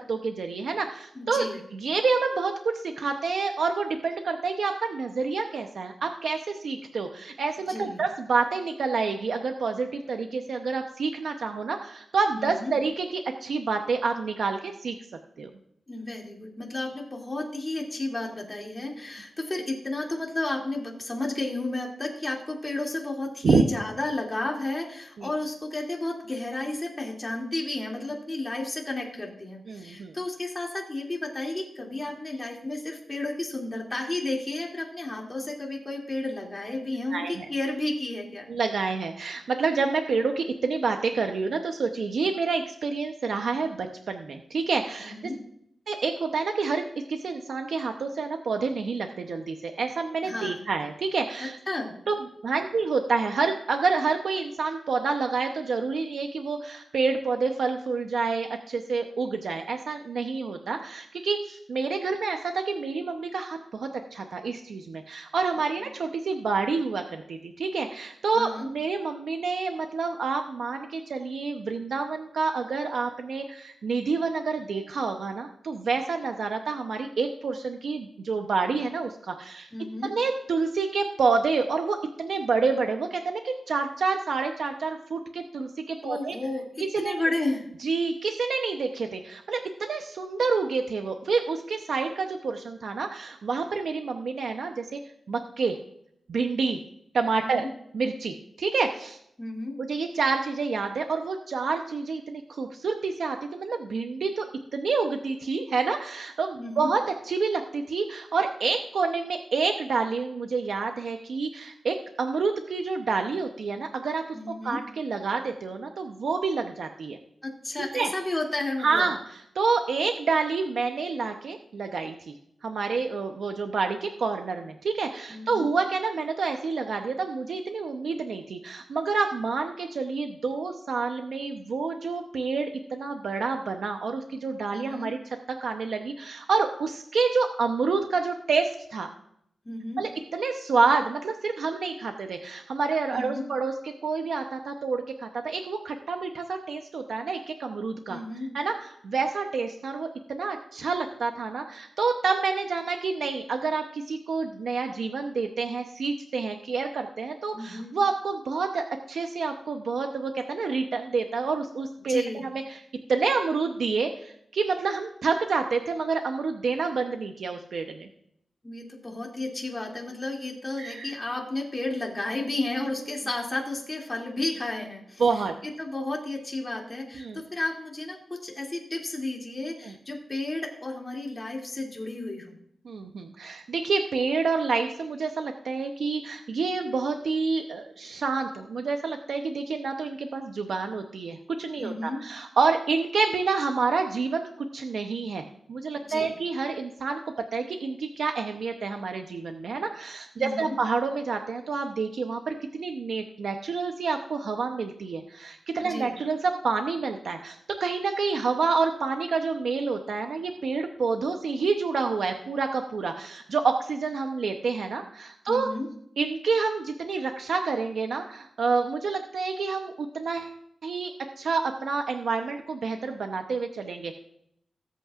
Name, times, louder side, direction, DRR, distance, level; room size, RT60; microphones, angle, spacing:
voice 1, 0.1-1.4 1.7-15.0 15.4-15.5 23.4-23.6 25.2-25.3 29.7-30.1 37.1-37.5 38.5-45.1 45.9-51.6 52.1-52.2 52.4-79.7 80.0-86.4 86.9-87.2 87.8-95.0 95.3-95.8 96.3-96.8 97.1-97.7 97.9-99.2 99.8-104.5 104.7-114.4 114.6-117.2 117.9-118.1 118.8-122.3 122.6-139.1 140.0-148.2 148.5-162.8 163.1-168.1 170.8-171.2 175.2-175.5 177.2-177.4 179.8-179.9 182.8-194.5 194.7-195.4 195.7-215.7 216.2-220.5 220.8-224.1, right 4 dB, 85° right, 5 dB, 0.8 m, -28 dB
voice 2, 1.1-1.6 7.7-8.0 12.3-12.8 15.9-38.5 45.0-45.4 50.2-50.6 51.7-51.9 65.8-65.9 68.3-68.7 79.7-80.1 86.0-86.7 87.0-87.7 97.3-97.7 99.4-99.8 106.6-106.9 114.3-114.8 117.4-119.1 125.3-125.6 134.7-135.1 139.6-140.0 143.1-143.5 148.1-148.5 157.5-157.9 162.1-162.4 168.6-182.5 191.8-192.2 196.0-196.3 200.4-200.8 205.8-206.1 215.5-215.9, left 2 dB, 25° left, -1 dB, 2.6 m, -32 dB
19.0 x 8.4 x 2.5 m, 0.73 s
wide cardioid pair, 125°, 0 cm